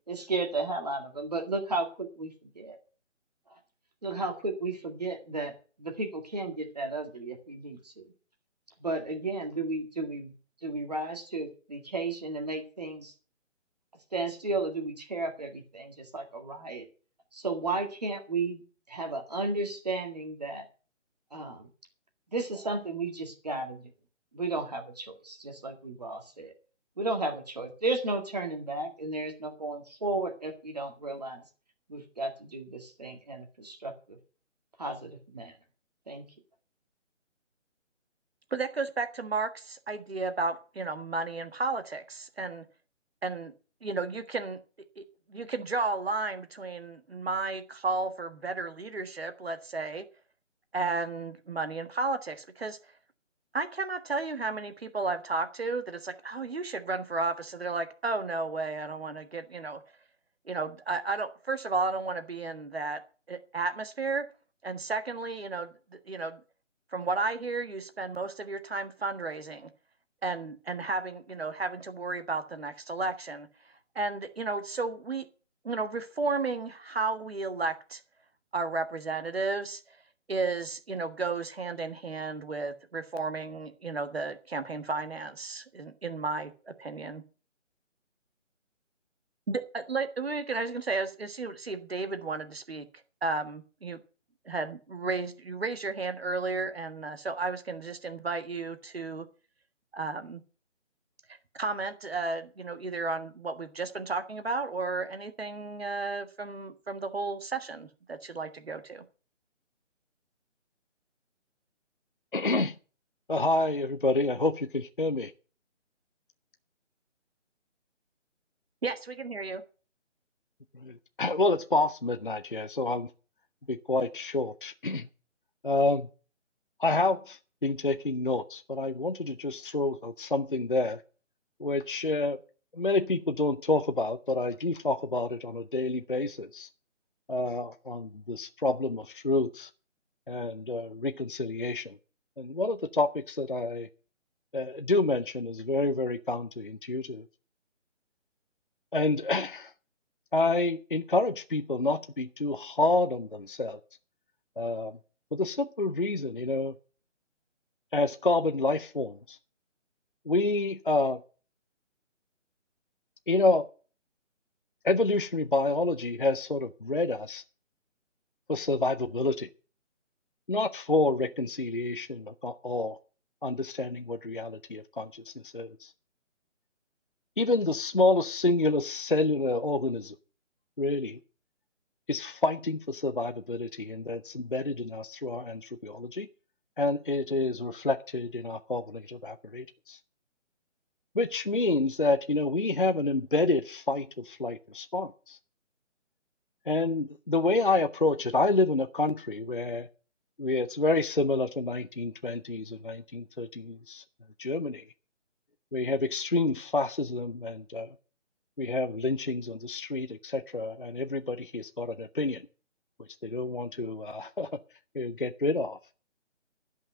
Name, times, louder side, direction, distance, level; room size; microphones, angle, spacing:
voice 1, 0.1-2.8 4.0-5.5 5.8-8.1 8.8-10.3 10.6-13.1 14.1-16.9 17.3-18.6 18.9-20.7 21.3-21.7 22.3-23.8 24.3-26.5 27.0-31.4 31.9-34.2 34.8-35.5 36.1-36.3, right 2 dB, 35° right, 2.0 m, -34 dB
voice 2, 38.5-42.6 43.2-43.5 43.8-44.6 45.0-50.0 50.7-52.8 53.5-59.8 60.5-63.0 63.3-64.3 64.6-66.4 66.9-69.7 70.2-73.5 73.9-75.3 75.6-78.0 78.5-79.8 80.3-87.2 89.5-92.8 93.2-94.0 94.4-99.2 99.9-100.4 101.6-109.0 118.8-119.6, right 3 dB, 55° right, 1.6 m, -33 dB
voice 3, 112.3-112.7 113.3-115.3 120.7-123.1 123.7-125.1 125.6-126.1 126.8-131.0 131.6-132.4 132.7-136.7 137.3-139.7 140.3-142.0 142.4-143.9 144.5-147.2 148.9-149.7 150.3-153.8 154.6-155.0 155.3-156.7 157.9-159.4 160.3-161.2 163.3-163.7 164.8-167.4 168.5-169.5 170.5-173.0 173.4-175.9 177.4-180.1 180.8-181.2 182.1-186.3 186.8-190.0 191.1-195.4 196.7-199.9 200.4-204.0 204.4-204.8 205.7-207.9 208.6-212.4 213.2-214.5 214.9-215.8, left 2 dB, 45° left, 0.5 m, -28 dB
13.0 x 5.6 x 9.0 m
hypercardioid pair, 180°, 37 cm